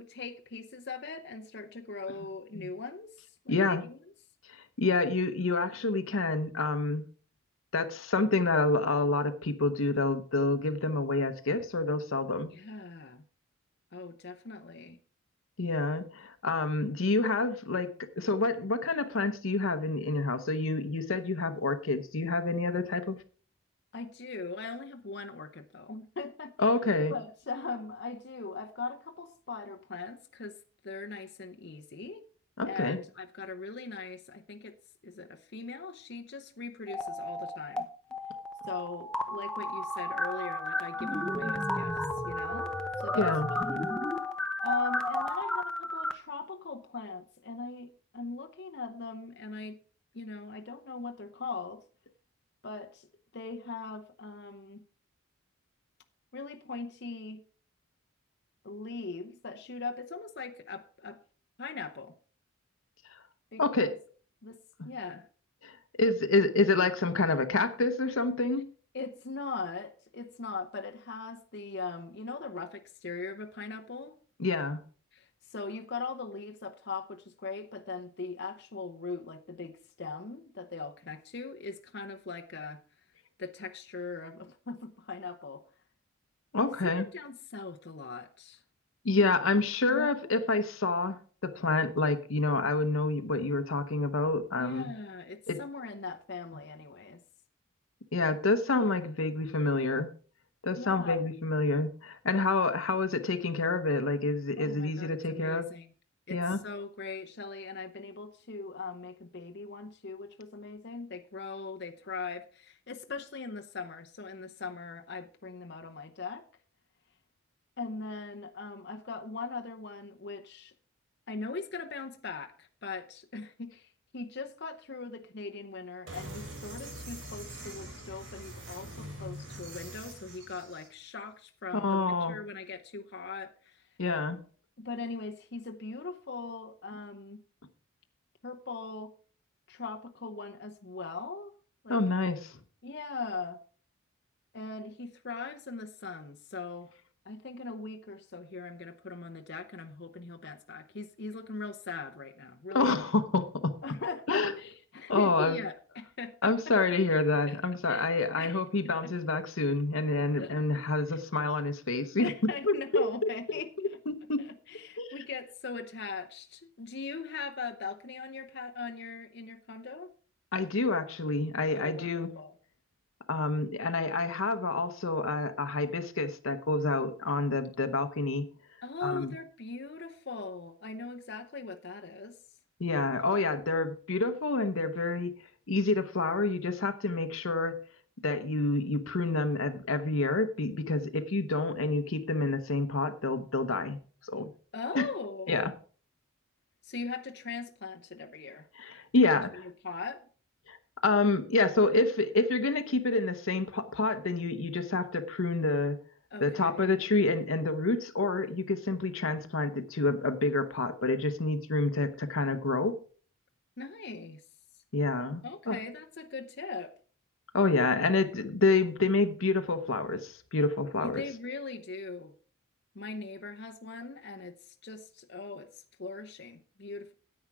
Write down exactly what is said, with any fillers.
take pieces of it and start to grow new ones? Like yeah. New ones? Yeah, you, you actually can. Um, that's something that a, a lot of people do. They'll, they'll give them away as gifts or they'll sell them. Yeah. Oh, definitely. Yeah. Um, do you have like, so what, what kind of plants do you have in, in your house? So you, you said you have orchids. Do you have any other type of? I do. I only have one orchid though. Okay. But um, I do. I've got a couple spider plants because they're nice and easy. Okay. And I've got a really nice, I think it's, is it a female? She just reproduces all the time. So like what you said earlier, like I give them away as gifts, you know? So that's yeah. fun. Um, and then I have a couple of tropical plants and I, I'm looking at them and I, you know, I don't know what they're called, but they have um, really pointy leaves that shoot up. It's almost like a, a pineapple. Because okay. This, yeah. Is, is is it like some kind of a cactus or something? It's not. It's not, but it has the, um, you know, the rough exterior of a pineapple? Yeah. So you've got all the leaves up top, which is great, but then the actual root, like the big stem that they all connect to, is kind of like a the texture of a, of a pineapple. Okay. I see it down south a lot. Yeah, I'm sure if if I saw the plant, like, you know, I would know what you were talking about. Um, yeah, it's it, somewhere in that family anyways. Yeah, it does sound like vaguely familiar. Does yeah. sound vaguely familiar. And how how is it taking care of it? Like, is is oh it easy God, to take care amazing. of? It's yeah. so great, Shelley. And I've been able to um, make a baby one too, which was amazing. They grow, they thrive, especially in the summer. So in the summer, I bring them out on my deck. And then um, I've got one other one, which I know he's going to bounce back, but he just got through the Canadian winter and he's sort of too close to the stove, but he's also close to a window. So he got like shocked from oh. the winter when I get too hot. Yeah. But anyways, he's a beautiful um, purple tropical one as well. Like, oh, nice. Yeah. And he thrives in the sun. So I think in a week or so here, I'm going to put him on the deck and I'm hoping he'll bounce back. He's he's looking real sad right now. Really oh, oh yeah. I'm, I'm sorry to hear that. I'm sorry. I, I hope he bounces back soon and, and, and has a smile on his face. I know, right? We get so attached. Do you have a balcony on your pat on your in your condo? I do actually. I, oh, I do. Um, and I, I have also a, a hibiscus that goes out on the, the balcony. Oh, um, they're beautiful. I know exactly what that is. Yeah. Oh, yeah. They're beautiful and they're very easy to flower. You just have to make sure that you you prune them every year be, because if you don't and you keep them in the same pot, they'll they'll die. So. Oh. Yeah. So you have to transplant it every year. Yeah. Into a new pot. Um, yeah, so if if you're going to keep it in the same pot, then you, you just have to prune the the okay. top of the tree and, and the roots, or you could simply transplant it to a, a bigger pot, but it just needs room to, to kind of grow. Nice. Yeah. Okay, oh. That's a good tip. Oh yeah, and it they they make beautiful flowers, beautiful flowers. They really do. My neighbor has one and it's just, oh, it's flourishing. Beautiful.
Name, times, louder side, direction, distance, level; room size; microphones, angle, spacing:
voice 1, 0.0-3.2 3.4-4.0 12.5-13.2 13.9-15.0 23.9-26.8 27.1-30.6 30.8-32.2 32.7-34.8 35.0-37.9 38.7-41.9 42.2-43.9 44.6-49.8 50.1-51.8 52.6-53.1 53.3-54.9 56.3-57.4 58.6-61.2 61.6-62.1 63.5-63.9 64.4-64.6 64.8-65.3 68.9-74.2 75.1-75.3 75.5-82.8 83.4-85.6 86.6-88.6 89.8-90.3 94.6-97.2 100.7-101.2 104.6-105.9 106.3-116.4 117.8-120.7 121.3-123.9 124.1-133.8 134.8-137.4 138.4-139.1 139.7-141.5 141.8-142.0 142.8-143.6 144.5-146.9 147.2-152.8 153.8-156.7 157.5-157.6 157.9-158.1 158.4-159.1 160.4-160.6 162.2-163.7 164.4-170.1 171.7-172.5 178.8-182.4 194.7-195.7 196.8-198.7 199.5-200.2 206.3-206.9 213.8-214.4 215.4-217.0 221.0-222.3 222.9-224.6 224.8-227.1, left 4 dB, 55° left, 0.8 m, -40 dB
voice 2, 3.5-3.8 4.5-7.0 7.7-12.5 15.6-23.2 26.6-27.1 32.6-33.0 43.1-43.5 63.6-63.9 65.6-65.7 66.0-68.6 74.4-74.8 86.5-87.1 89.0-94.9 95.5-95.6 98.1-100.1 100.6-105.7 106.3-106.6 131.7-132.4 134.0-134.4 141.9-142.5 152.7-153.7 154.3-154.5 155.1-155.6 156.4-162.3 162.6-163.0 164.1-164.4 165.0-165.1 170.5-172.3 173.3-178.5 179.0-179.3 182.8-185.3 185.7-187.8 188.2-194.0 194.2-194.5 194.9-195.1 195.5-195.7 198.8-199.6 200.7-200.8 201.0-206.0 206.4-213.0 214.9-215.8 217.5-221.2, left 3 dB, 80° left, 0.9 m, -28 dB
sound 1, 36.9-37.8 38.1-46.1, left 1 dB, 5° left, 0.8 m, -33 dB
sound 2, 126.1-130.9, right 1 dB, 65° right, 3.4 m, -44 dB
9.8 x 8.8 x 4.7 m
head